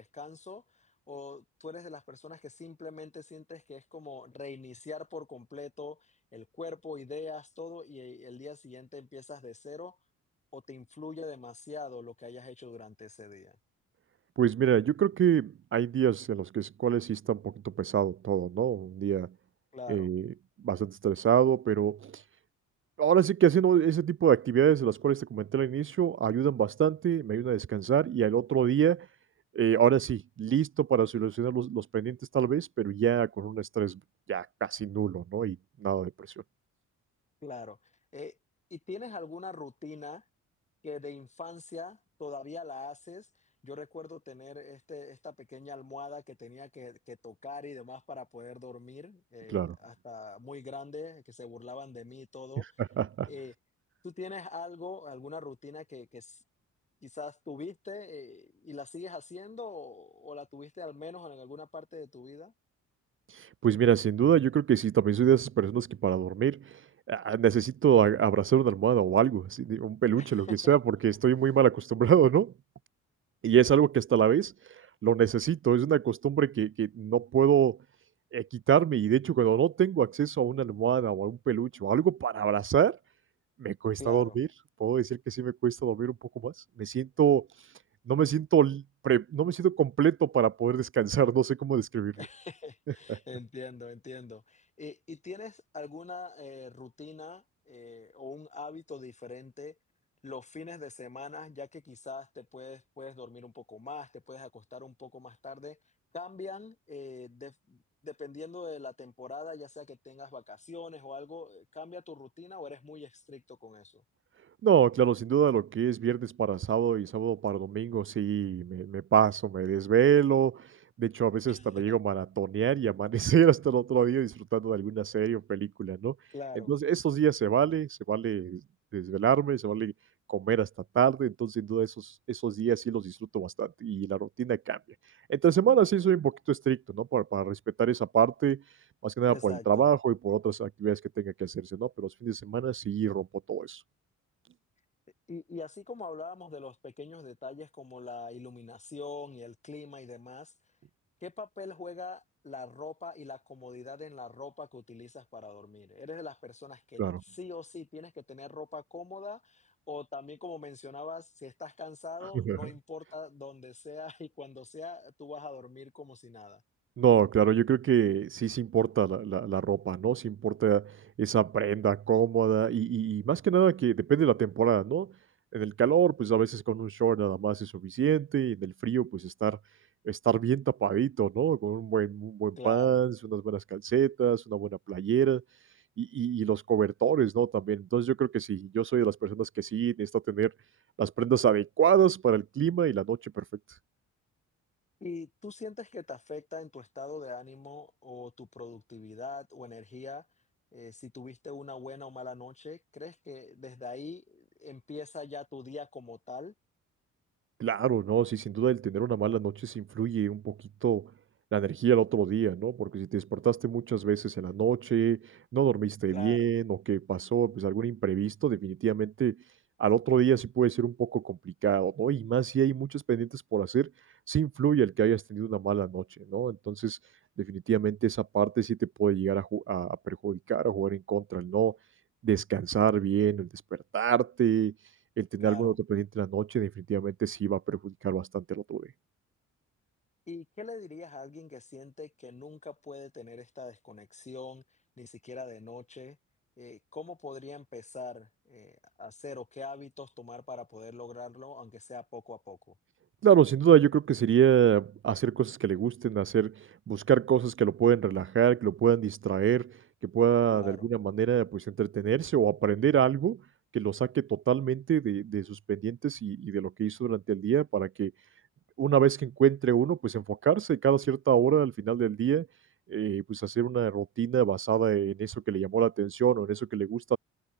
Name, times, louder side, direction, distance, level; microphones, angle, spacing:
voice 1, 0.0-10.0 10.5-13.5 19.7-20.1 37.4-37.8 38.1-38.4 38.7-40.2 40.8-43.3 43.6-52.7 53.3-53.5 54.0-56.4 57.0-62.5 70.2-70.8 84.0-84.4 91.9-99.8 100.2-105.8 106.1-114.0 121.5-122.0 126.3-126.7 139.3-139.9 145.3-150.5 151.2-166.6 182.6-183.0 195.0-200.3 200.7-206.5 216.1-216.5 235.4-235.8 240.3-244.6 245.0-246.2 246.6-252.6 260.5-260.9, left 4 dB, 25° left, 1.7 m, -43 dB
voice 2, 14.4-19.3 19.9-20.3 20.6-22.2 23.0-29.1 29.5-34.0 34.3-35.6 35.8-36.1 49.5-49.8 53.0-53.3 63.3-66.8 67.1-72.5 73.4-74.5 75.0-77.8 78.3-83.0 83.6-84.5 84.8-86.1 86.4-86.5 86.8-87.5 88.1-92.1 114.6-120.7 121.0-126.1 126.7-128.6 128.9-129.9 130.3-130.7 130.9-134.8 135.3-138.6 139.0-143.8 157.0-157.2 162.5-162.6 167.0-175.1 175.5-179.6 180.1-185.4 186.0-190.5 191.0-193.4 207.6-210.5 210.8-211.1 211.5-219.3 219.8-223.9 224.3-227.0 227.4-231.8 232.2-234.7 235.2-238.9 253.2-259.7 260.0-263.4 263.7-268.1 268.8-272.5 272.9-277.2, right 9 dB, 45° right, 0.6 m, -26 dB
cardioid pair, 90°, 30 cm